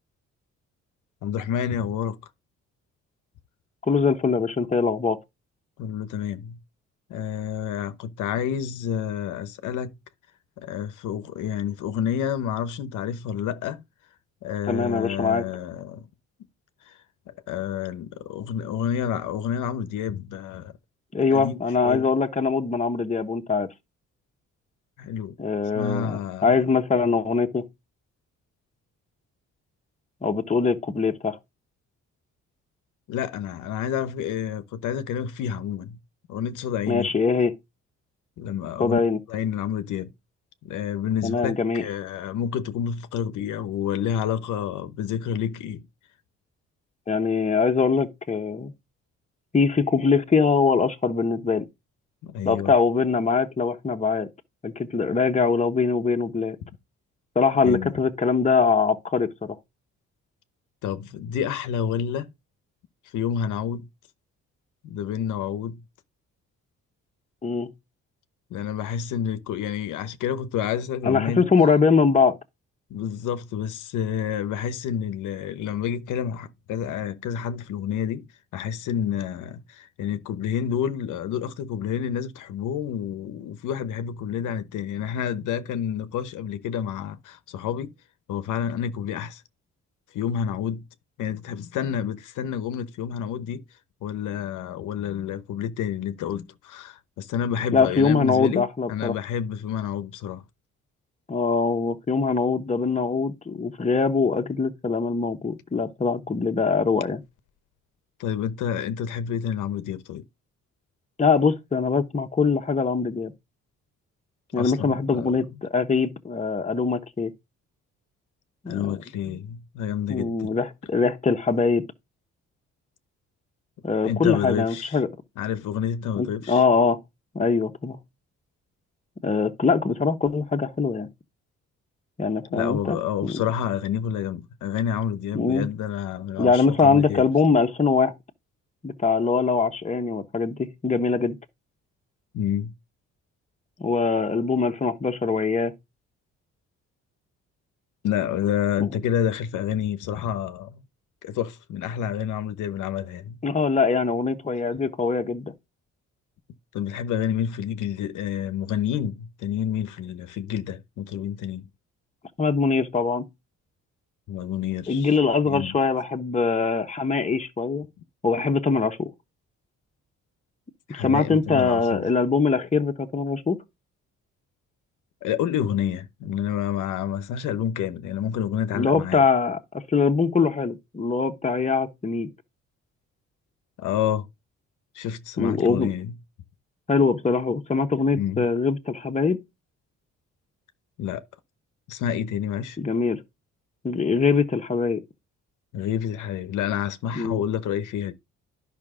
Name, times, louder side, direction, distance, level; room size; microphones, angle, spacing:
voice 1, 1.2-2.2 5.8-6.6 7.1-10.0 10.6-13.8 14.4-16.1 16.8-17.0 17.3-20.7 21.3-22.1 25.0-25.4 25.7-26.6 33.1-36.0 36.3-37.1 38.4-39.0 39.3-40.1 40.6-45.9 52.2-52.7 57.6-57.9 60.8-62.3 63.0-63.9 64.8-65.8 68.5-71.5 72.9-78.3 78.5-87.9 88.3-89.4 90.1-90.8 91.2-93.6 94.0-100.4 108.2-110.2 114.5-115.3 118.7-120.6 124.0-125.0 125.4-126.6 132.5-137.2 142.3-142.7 148.0-150.8 151.2-153.4 156.7-161.7 164.3-165.2 165.5-165.8 170.9-172.1 175.2-179.2 183.8-184.3 184.9-186.1 188.1-188.5 191.0-191.2 191.9-192.8 195.7-198.1, left 9 dB, 80° left, 1.0 m, -29 dB
voice 2, 3.8-5.2 14.7-15.4 21.1-23.7 25.4-27.6 30.2-31.4 36.9-37.5 38.8-39.2 41.2-41.8 47.1-48.7 49.5-51.7 52.4-54.3 54.6-56.6 57.3-59.6 67.4-67.7 71.0-72.4 97.7-99.1 101.3-107.2 111.2-113.3 114.5-117.3 118.6-118.9 120.1-121.8 123.8-125.1 126.2-127.0 127.3-128.0 129.2-131.1 132.2-133.4 135.3-135.7 136.4-138.1 138.8-141.4 143.8-145.7 148.8-148.9 153.4-155.5 162.4-163.3 164.9-167.9 168.2-169.1 171.0-173.6 178.7-182.3 185.4-185.9 186.9-189.4 192.8-193.2 193.8-195.0 197.1-197.4, left 5 dB, 25° left, 1.3 m, -22 dB
10.5 x 6.0 x 3.7 m
cardioid pair, 90°, 30 cm